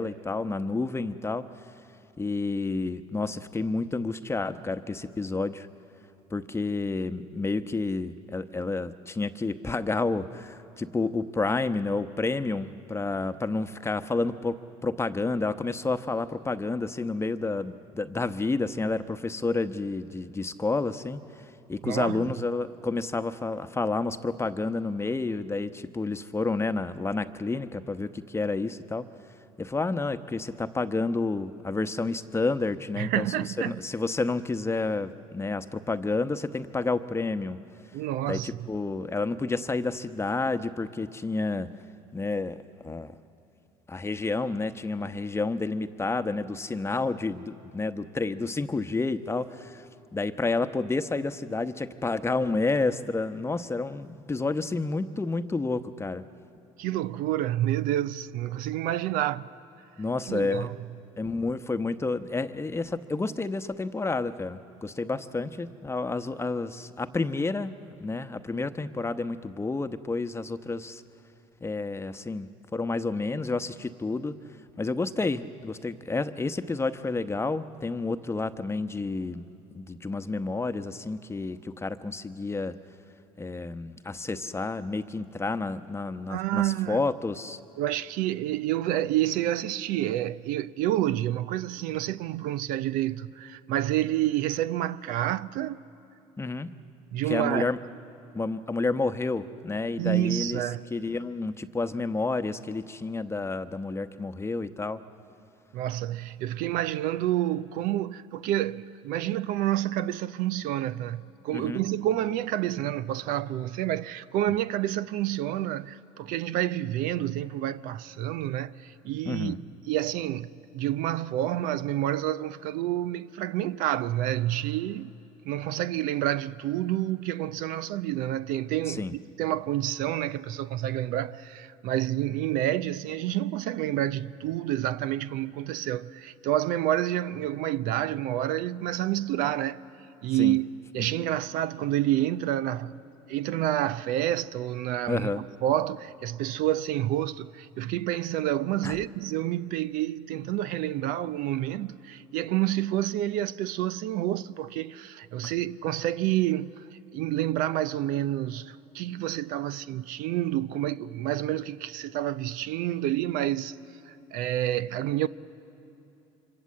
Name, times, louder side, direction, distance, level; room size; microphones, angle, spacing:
voice 1, 0.0-1.4 2.2-5.7 6.3-21.2 21.7-29.1 29.6-37.6 38.2-41.7 42.1-43.1 43.9-56.2 60.0-60.7 61.2-67.7 68.0-71.0 71.6-74.4 74.8-79.4 79.7-82.7 83.4-87.6 96.4-96.7 97.3-97.8 98.3-100.6 100.9-105.0 111.5-111.8 119.2-119.6 128.9-129.1 140.3-140.6 145.1-145.4 148.8-148.9 155.4-155.5, left 3 dB, 15° left, 1.0 m, -30 dB
voice 2, 21.8-22.2 33.0-33.8 37.9-38.7 56.8-59.5 60.3-60.8 86.3-87.0 87.8-95.8 97.1-97.7 100.0-100.8 105.7-119.6 119.9-125.1 125.5-139.8 140.2-142.9 143.3-156.8 157.1-163.8 164.1-165.3, right 13 dB, 70° right, 0.6 m, -28 dB
26.0 x 25.0 x 7.7 m
supercardioid pair, 75°, 15 cm